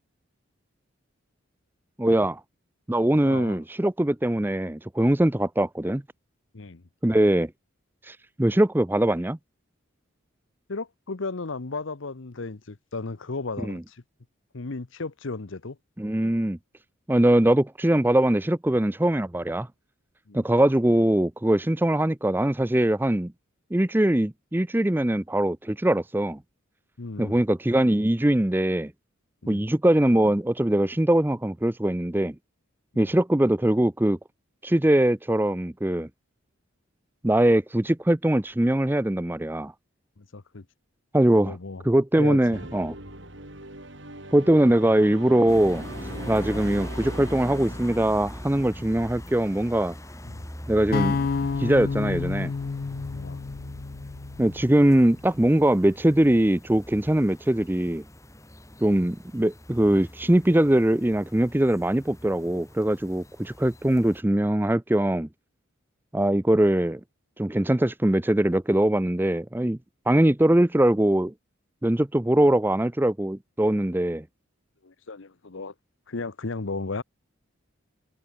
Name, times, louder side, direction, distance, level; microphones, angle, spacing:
voice 1, 2.0-2.4 2.9-6.0 7.0-7.5 8.1-9.4 13.7-13.8 16.0-16.6 17.1-19.7 20.3-23.3 23.7-26.4 27.2-28.9 29.5-32.4 33.0-34.2 34.6-36.1 37.2-39.7 41.1-41.6 41.9-42.9 44.3-45.8 46.3-50.0 50.7-51.3 51.6-52.5 54.4-58.0 58.8-65.3 66.1-67.0 67.4-69.8 70.1-71.3 71.8-74.2, right 1 dB, 10° right, 0.5 m, -22 dB
voice 2, 3.2-3.6 6.5-6.8 10.7-14.0 14.5-15.8 20.3-20.5 27.0-27.4 29.4-29.7 32.9-33.1 40.2-40.7 41.4-41.9 42.2-42.4 46.5-46.7 50.2-50.5 53.1-53.4 74.8-75.7 76.1-77.0, left 3 dB, 65° left, 0.9 m, -35 dB
sound 1, 42.5-48.9, right 1 dB, 60° right, 6.3 m, -42 dB
sound 2, 45.5-64.2, equal, 15° left, 4.2 m, -41 dB
sound 3, 50.9-55.1, left 5 dB, 45° left, 0.4 m, -30 dB
head